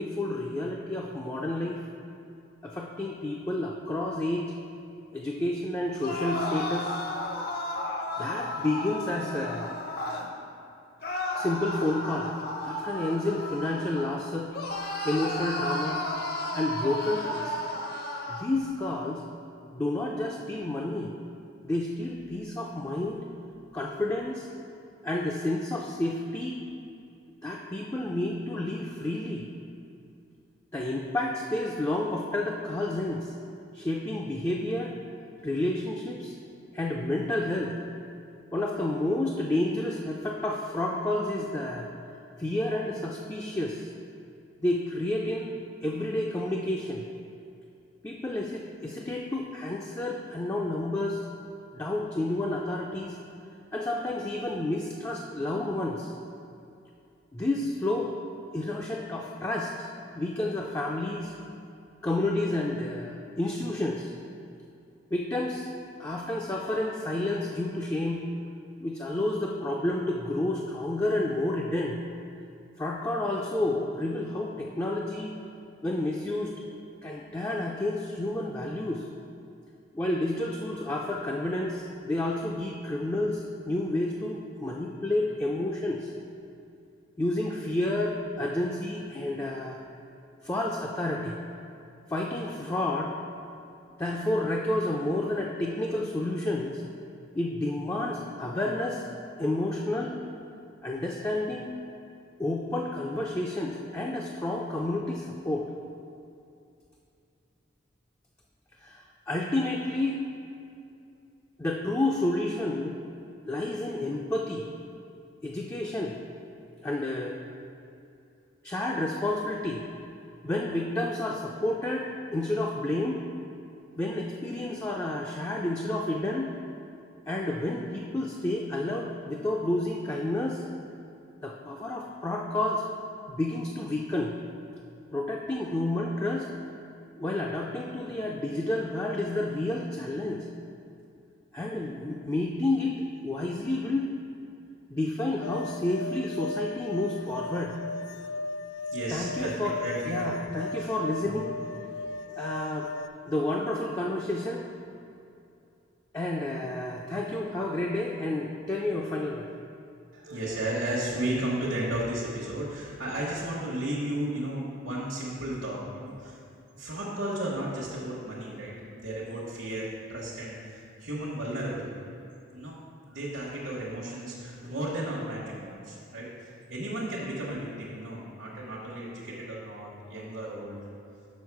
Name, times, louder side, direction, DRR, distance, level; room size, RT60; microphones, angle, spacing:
voice 1, 0.0-1.8 2.6-4.5 5.1-7.0 8.2-9.7 11.4-12.3 12.6-14.5 15.0-16.0 16.5-17.5 18.3-19.2 19.7-21.1 21.6-23.2 23.7-24.5 25.0-26.6 27.4-29.4 30.7-33.3 33.7-34.9 35.4-36.3 36.7-37.7 38.5-41.9 42.4-43.9 44.6-45.5 45.8-47.0 48.0-51.2 51.7-53.2 53.7-56.1 57.3-58.1 58.5-59.9 60.1-61.3 62.0-64.1 65.1-65.7 66.0-68.3 68.8-72.0 72.8-75.4 75.8-76.5 77.0-79.0 79.9-86.1 87.2-89.8 90.4-91.4 92.1-93.1 94.0-96.8 97.3-99.1 99.4-100.2 100.8-101.7 102.4-105.7 108.8-110.2 111.6-113.0 113.5-114.6 115.4-116.2 116.8-117.4 118.6-119.8 120.4-123.2 124.0-126.5 127.3-130.6 131.4-132.8 133.3-134.4 135.1-136.5 137.2-140.5 141.5-143.0 143.2-144.1 144.9-147.7 149.1-149.8 150.1-151.5 152.4-152.9 153.3-154.6 156.1-159.5, left 1 dB, 15° left, -2 dB, 0.3 m, -30 dB
sound 1, 5.9-10.3 11.0-14.2 14.5-18.5, left 1 dB, 50° left, 0.7 m, -33 dB
sound 2, 145.4-153.1, left 2 dB, 90° left, 0.3 m, -36 dB
voice 2, 148.9-149.5 149.8-150.3 150.8-150.9 151.2-151.4 151.9-152.5 153.2-153.3 160.1-166.4 166.7-171.9 172.5-172.8 173.1-180.8, right 1 dB, 75° right, -6 dB, 1.2 m, -34 dB
6.3 x 6.0 x 4.7 m, 2.6 s
head